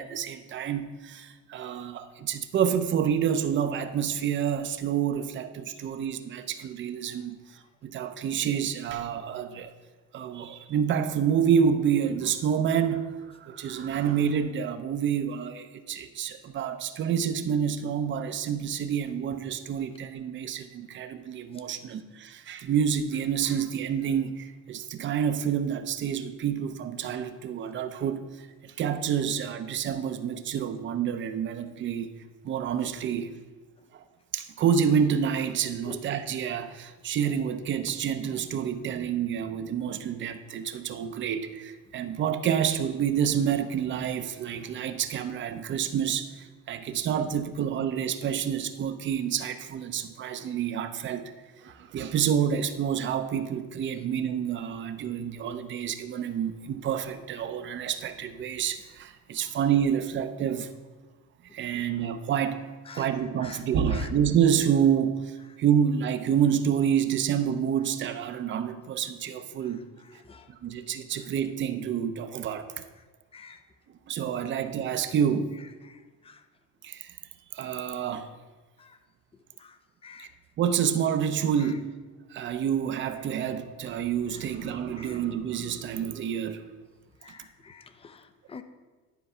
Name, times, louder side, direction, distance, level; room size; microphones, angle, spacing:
voice 1, 0.0-7.4 7.8-9.7 10.1-32.1 32.4-33.3 33.9-34.0 34.3-51.3 51.6-60.7 61.5-62.7 62.9-69.8 70.5-72.8 74.1-75.6 76.8-77.1 77.5-78.3 80.2-80.3 80.6-82.0 82.3-86.6, right 8 dB, 35° right, 0.6 m, -28 dB
voice 2, 87.2-88.6, left 5 dB, 15° left, 0.5 m, -46 dB
10.0 x 4.6 x 5.5 m
cardioid pair, 135°, 33 cm